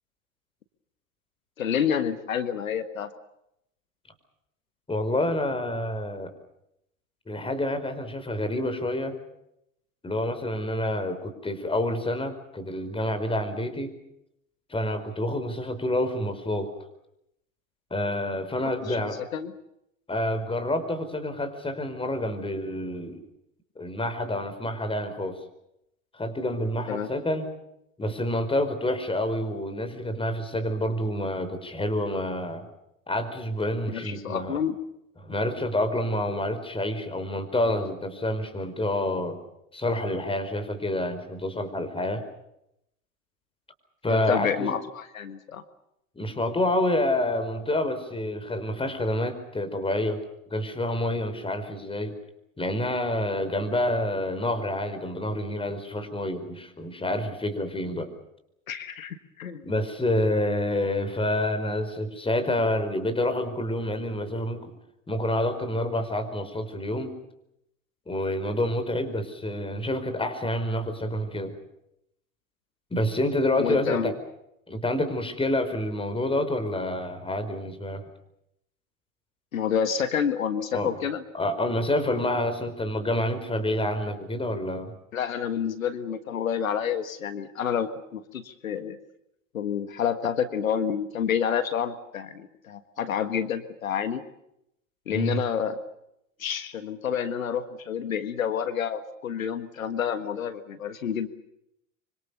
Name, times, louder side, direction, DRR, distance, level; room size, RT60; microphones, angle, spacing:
voice 1, 1.6-3.1 18.9-19.0 19.3-19.5 26.9-27.1 33.9-34.7 44.1-45.6 58.7-59.8 73.6-74.2 79.5-81.2 85.1-89.0 89.5-94.2 95.1-95.8 96.4-101.3, left 8 dB, 85° left, 11 dB, 1.7 m, -29 dB
voice 2, 4.9-6.3 7.3-9.2 10.0-13.9 14.7-16.7 17.9-19.2 20.1-23.2 23.8-25.4 26.1-27.5 28.0-32.7 33.1-34.6 35.2-39.4 39.7-42.2 44.0-44.8 46.1-50.2 50.5-52.2 52.6-58.1 59.6-64.7 65.1-67.1 68.1-71.5 72.9-74.1 74.7-78.0 80.7-80.9 81.3-84.9 95.1-95.4, left 1 dB, 15° left, 9 dB, 4.9 m, -28 dB
25.5 x 25.0 x 6.9 m, 0.79 s
hypercardioid pair, 90°, 40 cm